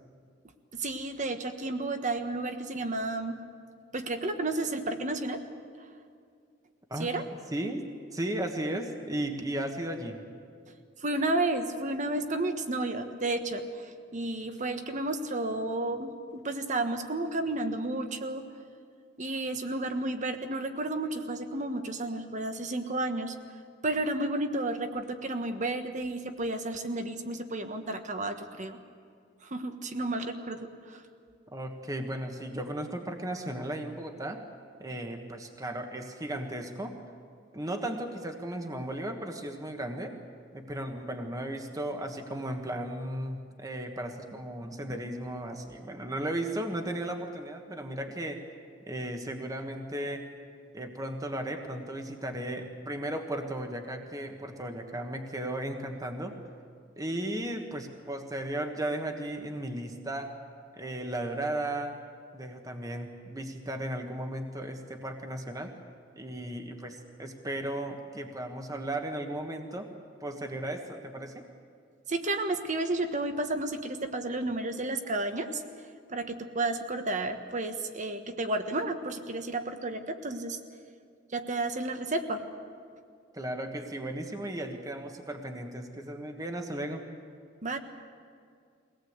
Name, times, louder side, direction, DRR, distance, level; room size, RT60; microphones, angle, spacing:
voice 1, 0.7-3.4 3.9-5.4 7.0-7.2 11.0-18.5 19.2-23.3 23.8-28.8 29.4-31.0 72.1-75.6 76.1-80.6 81.3-82.4 87.6-87.8, right 2 dB, 40° right, 7 dB, 1.4 m, -32 dB
voice 2, 7.5-7.8 8.1-10.2 31.5-34.4 34.8-37.0 37.5-40.1 40.5-48.4 48.9-50.3 50.7-56.3 57.0-60.3 60.7-61.9 62.3-65.7 66.2-69.9 70.2-71.5 83.3-87.0, right 1 dB, 20° right, 4 dB, 1.4 m, -35 dB
23.0 x 18.0 x 8.1 m, 2.2 s
head